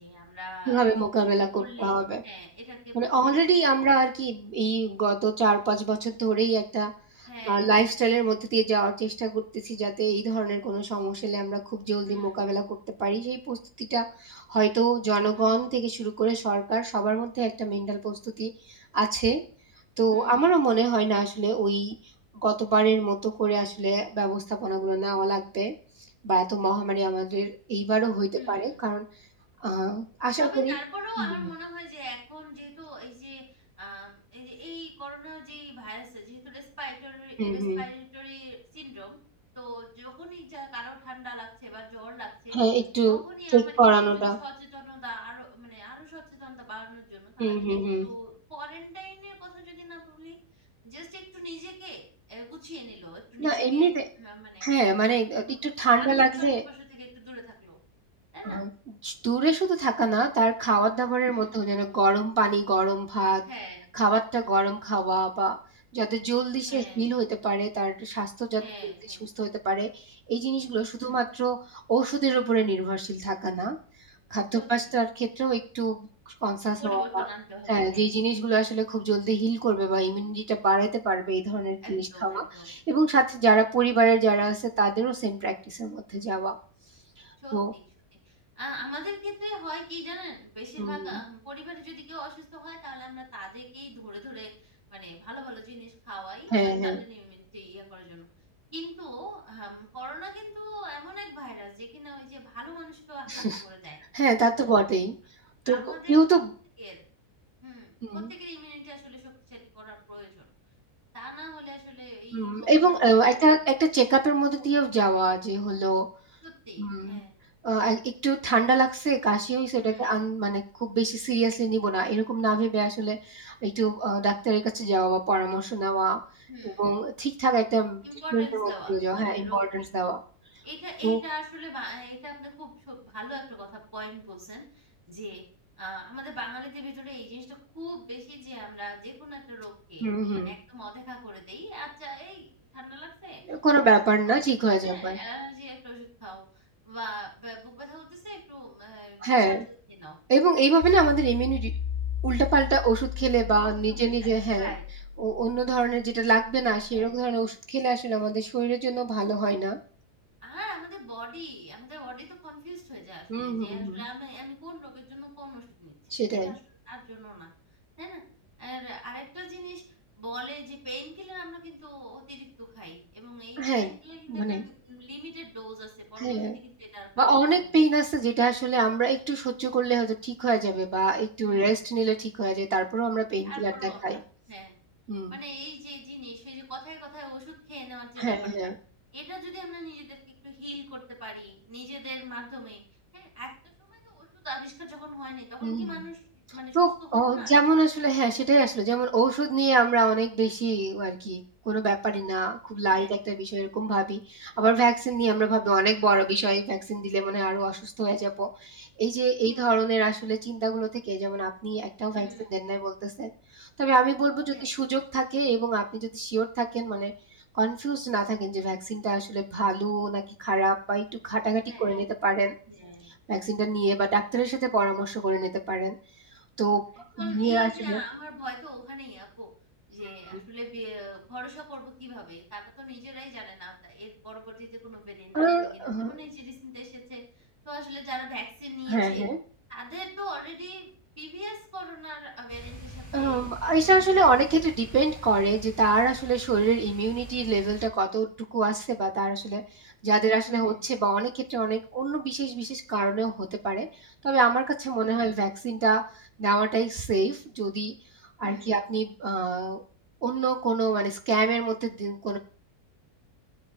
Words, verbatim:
যে আমরা কিভাবে মোকাবেলা করতে করলে হবে। হ্যাঁ, এটাকে মানে প্রতিরোধ অলরেডি আমরা আর কি এই গত চার পাঁচ বছর ধরেই একটা আ হ্যাঁ, লাইফস্টাইল এর মধ্যে দিয়ে যাওয়ার চেষ্টা করতেছি যাতে এই ধরনের কোনো সমস্যা এলে আমরা খুব জলদি হুম, মোকাবেলা করতে পারি। সেই প্রস্তুতিটা হয়তো জনগণ থেকে শুরু করে সরকার সবার মধ্যে একটা মেন্টাল প্রস্তুতি আছে। তো হুম, আমারও মনে হয় না আসলে ওই গতবারের মতো করে আসলে ব্যবস্থাপনাগুলো নেওয়া লাগবে বা এত মহামারী আমাদের এইবারও হইতে হুম। পারে। কারণ আ আশা তবে করি তারপরেও আমার হুম, মনে হয় যে এখন যেহেতু এই যে আ এই যে এই করোনা যেই ভাইরাস যেহেতু রেসপাইটরি হুম, হুম। রেসপাইরেটরি সিনড্রোম তো যখনই যা কারো ঠান্ডা লাগছে বা জ্বর লাগছে, হ্যাঁ, একটু তখনই চেক আমার একটু যদি করানোটা। সচেতনতা আরো মানে আরো সচেতনতা বাড়ানোর জন্য হুম, তাহলে হুম, হুম। একটু কোয়ারেন্টাইন এর কথা যদি না বলি, জাস্ট একটু নিজেকে এ গুছিয়ে নিল। একটু না নিজেকে এমনিতে মা মানে হ্যাঁ, মানে আ একটু ঠান্ডা লাগলে মানুষ-জনবসতি থেকে একটু দূরে থাকলো। তাই আ না? দূরে শুধু থাকা না, তার খাবার-দাবারের হুম, মধ্যেও যেন গরম পানি, গরম ভাত, হ্যাঁ, খাবারটা গরম খাওয়া বা যাতে জলদি সে হ্যাঁ, হিল হইতে পারে, তার স্বাস্থ্য যাতে হ্যাঁ, জলদি হ্যাঁ। সুস্থ হতে পারে, এই জিনিসগুলো হুম, শুধুমাত্র ওষুধের উপরে নির্ভরশীল থাকা না, হুম, হুম। খাদ্যাভ্যাসটার ক্ষেত্রেও একটু কনসিয়াস হওয়া বা পরিবর্তন আনতে হবে। হ্যাঁ, যে হ্যাঁ, জিনিসগুলো আসলে খুব জলদি হিল করবে বা ইমিউনিটিটা বাড়াইতে পারবে এই ধরনের জিনিস একদম, খাওয়া একদম। এবং সাথে যারা পরিবারের যারা আছে তাদেরও সেম প্র্যাকটিস এর মধ্যে যাওয়া। তো সত্যি, সত্যি। আ আমাদের ক্ষেত্রে হয় কি জানেন? বেশিরভাগ হুম, আ পরিবারে যদি কেউ অসুস্থ হয় তাহলে আমরা তাদেরকেই ধরে, ধরে মানে ভালো, ভালো জিনিস খাওয়াই হ্যাঁ, মানে হ্যাঁ। তাদের নিমিত্তে ইয়ে করার জন্য। কিন্তু আম করোনা কিন্তু এমন এক ভাইরাস যে কিনা ওই যে ভালো মানুষকেও আক্রান্ত করে দেয়। হ্যাঁ, তা তো তো বটেই। তো আমাদের কেউ তো প্রত্যেকের হুম, হুম, প্রত্যেকের ইমিউনিটি আসলে শক্তিশালী করার প্রয়োজন। তা না হলে আসলে এই হুম এবং আ সমস্যাগুলো একটা একটা চেকআপ এর মধ্যে দিয়েও যাওয়া যে হলো সত্যি হুম, হ্যাঁ, আ একটু ঠান্ডা লাগছে, কাশি হইছে এটাকে হুম, আন মানে খুব বেশি সিরিয়াসলি নিব না। এরকম না ভেবে আসলে একটু আ ডাক্তারের কাছে যাওয়া বা পরামর্শ নেওয়া হুম। এবং ঠিকঠাক একটা ট্রিটমেন্ট এর ইম্পোর্টেন্স মধ্যে দেওয়া দিয়ে যাওয়া হ্যাঁ, মানে ইম্পোর্টেন্স রোগটাকে। দেওয়া। এটা তো এইটা আসলে বা এটা আপনি খুব স ভালো একটা কথা পয়েন্ট বলছেন যে, আ আমাদের বাঙালিদের ভিতরে এই জিনিসটা খুব বেশি যে আমরা যেকোনো একটা রোগকে হুম, হুম। মানে একদম অদেখা করে দেই। আচ্ছা এই ঠান্ডা লাগছে? কোন একটা ওষুধ ব্যাপার না, খাও। ঠিক হয়ে হ্যাঁ, যাবে। অ্যালার্জি একটা ওষুধ খাও। বা ব্যা বুক ব্যথা করতেছে একটু আ হ্যাঁ। প্রেশার টেস্ট দিয়ে নাও। এবং এইভাবে না আমাদের ইমিউনিটি উল্টাপাল্টা ওষুধ খেলে বা নষ্ট নিজে, হয়ে নিজে যায়। হ্যাঁ, রাইট। অ অন্য ধরনের যেটা লাগবে না হ্যাঁ। সেরকম ধরনের ওষুধ খেলে আসলে আমাদের শরীরের জন্য ভালো হয় না। আর আমাদের বডি, আমাদের বডি তো কনফিউজড হয়ে যায় হুম, আসলে যে হুম, হুম। আসলে আমি আমি কোন রোগের জন্য কোন ওষুধ নিচ্ছি। সেটাই। এটা আসলে তার জন্য না। তাই না? আর আরেকটা জিনিস বলে যে পেইন কিলার আমরা কিন্তু অতিরিক্ত খাই এবং এই হ্যাঁ, পেইন কিলার কিন্তু মানে একটা লিমিটেড ডোজ আছে। হ্যাঁ, পরবর্তীতে কিন্তু এটার বা ক্ষতি অনেক করে। পেইন আছে যেটা আসলে আমরা একটু সহ্য করলে হয়তো ঠিক হয়ে যাবে বা একটু হুম। রেস্ট নিলে ঠিক হয়ে যায়। তারপরেও আমরা পেইন কিলারটা তারপরেও খাই। আমরা হ্যাঁ, হুম। মানে এই যে জিনিস, এই যে কথায়, কথায় ওষুধ খেয়ে নেওয়ার যে হ্যাঁ, ব্যাপারটা, হ্যাঁ। এটা যদি আমরা নিজেদেরকে একটু হিল করতে পারি, নিজেদের মাধ্যমে, হ্যাঁ? একটা সময় তো ওষুধ আবিষ্কার যখন হয়নি, তখন হুম, কি হুম। মানুষ মানে তো সুস্থ অ হতো না? যেমন আসলে হ্যাঁ, সেটাই আসলে যেমন ঔষধ নিয়ে আমরা অনেক বেশি আরকি কোন ব্যাপারই না। খুব লাইট হ্যাঁ, একটা বিষয় এরকম ভাবি। আবার ভ্যাকসিন নিয়ে আমরা ভাবি অনেক বড় বিষয়। ভ্যাকসিন দিলে মনে হয় আরো অসুস্থ হয়ে যাবো। এই যে এই হুম, ধরনের আসলে চিন্তাগুলো থেকে যেমন আপনি একটাও হুম, ভ্যাকসিন দেন নাই বলতেছেন। তবে আমি বলব যদি হ্যাঁ, সুযোগ থাকে এবং আপনি যদি সিওর থাকেন মানে কনফিউজড না থাকেন যে ভ্যাকসিনটা আসলে ভালো নাকি খারাপ বা একটু ঘাটাঘাটি করে হ্যাঁ, নিতে পারেন। হ্যাঁ। ভ্যাকসিনটা নিয়ে বা ডাক্তারের সাথে পরামর্শ করে নিতে পারেন। তো এখন নিয়ে এই যে আসলে আমার ভয় তো ওখানেই আপু যে হুম, আসলে বে ভরসা করব কিভাবে? তারা তো নিজেরাই জানে না তা এর পরবর্তীতে কোনো ভেরিয়েন্ট আ আসবে কিনা। হা যেমন এই যে রিসেন্ট এসেছে তো আসলে যারা ভ্যাকসিন হ্যাঁ, নিয়েছে হ্যাঁ। তাদের তো অলরেডি প্রিভিয়াস করোনার আ ভেরিয়েন্ট এর সাথে আম এটা আসলে অনেক ক্ষেত্রে ডিপেন্ড করে যে তার আসলে শরীরের ইমিউনিটি লেভেলটা কতটুকু আছে বা তার আসলে যাদের আসলে হ্যাঁ, হচ্ছে বা অনেক ক্ষেত্রে অনেক অন্য বিশেষ, বিশেষ কারণেও হতে পারে। তবে আমার কাছে মনে হুম, হয় ভ্যাকসিনটা নেওয়াটাই সেফ যদি হুম, আরকি আপনি আ অন্য কোনো মানে স্ক্যাম এর মধ্যে দিন কোনো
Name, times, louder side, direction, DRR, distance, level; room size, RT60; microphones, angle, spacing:
voice 1, 0.0-1.2 1.6-2.0 2.2-3.3 3.7-3.9 7.3-7.7 12.1-12.4 15.3-15.6 20.1-20.5 28.3-28.8 30.4-39.2 39.5-42.6 43.1-52.0 52.3-54.7 55.4-55.6 55.9-57.8 58.3-58.6 61.3-61.5 63.5-63.8 66.7-67.1 68.6-69.3 71.0-71.3 74.5-74.7 76.8-78.1 81.8-82.8 87.4-87.9 88.3-98.3 98.7-104.0 104.6-104.8 105.6-106.4 106.8-107.1 107.6-110.4 111.1-113.6 116.4-117.3 119.8-120.1 126.5-126.8 128.0-129.9 130.6-135.4 135.8-143.6 143.8-143.9 144.2-144.4 144.8-150.2 153.5-154.8 156.9-157.1 160.4-165.9 166.3-166.6 166.9-167.5 168.0-168.2 168.6-169.8 170.2-177.8 181.4-181.7 183.4-184.2 184.5-184.8 185.3-188.7 189.1-192.8 193.1-196.2 196.5-197.5 202.9-203.1 209.4-209.7 212.1-212.5 214.5-214.7 221.7-222.0 222.7-223.1 226.9-229.5 229.9-239.2 239.7-240.9 241.2-244.6 250.5-250.9 255.0-255.3 258.4-258.8, equal, 15° right, -4 dB, 4.3 m, -41 dB
voice 2, 0.7-2.2 2.9-6.9 7.2-19.4 20.0-21.9 22.4-25.7 26.2-29.0 29.6-30.8 31.2-31.5 37.4-37.8 42.5-43.2 43.5-44.4 47.4-48.1 53.4-54.1 54.6-56.6 58.4-58.7 59.0-63.4 63.9-65.6 65.9-73.8 74.3-76.0 76.3-77.3 77.7-86.6 87.5-87.7 90.8-91.0 96.5-97.0 103.3-103.6 104.1-105.1 105.7-105.8 106.1-106.5 108.0-108.3 112.3-116.1 116.8-117.2 117.6-126.2 126.6-128.0 128.3-130.2 131.0-131.2 140.0-140.5 143.5-145.2 149.2-149.6 150.3-151.7 152.2-154.7 155.2-159.8 163.3-164.0 166.1-166.5 173.6-173.9 174.3-174.6 176.2-176.6 177.2-184.2 185.1-185.3 188.2-188.7 195.6-196.0 196.7-217.1 217.5-222.5 223.3-226.0 226.6-226.8 227.2-228.0 235.3-236.1 238.9-239.4 243.1-257.9 258.4-259.8 260.2-262.4, right 4 dB, 65° right, 8 dB, 0.6 m, -25 dB
sound 1, 150.8-157.1, left 10 dB, 75° left, 1.1 m, -35 dB
sound 2, 242.5-247.9, right 1 dB, 10° left, 2.4 m, -44 dB
17.5 x 7.9 x 2.3 m, 0.42 s
omnidirectional pair, 1.7 m